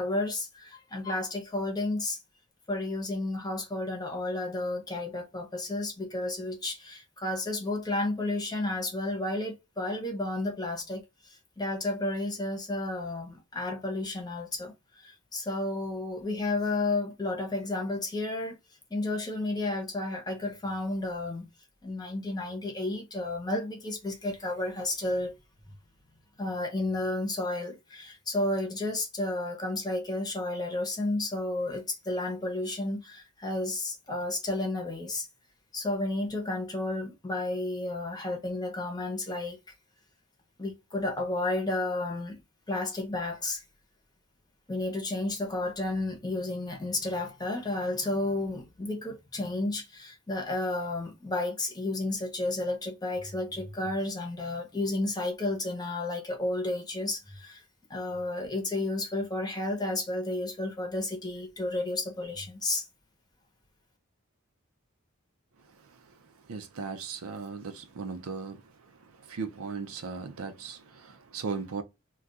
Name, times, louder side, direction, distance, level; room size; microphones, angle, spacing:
voice 1, 0.0-2.2 2.7-18.6 18.9-21.5 21.8-25.3 26.4-35.3 35.7-39.6 40.6-42.4 42.7-43.6 44.7-57.6 57.9-62.8, left 2 dB, 20° left, 0.8 m, -32 dB
voice 2, 66.5-68.6 69.3-71.8, right 5 dB, 75° right, 0.5 m, -37 dB
2.4 x 2.3 x 3.9 m
head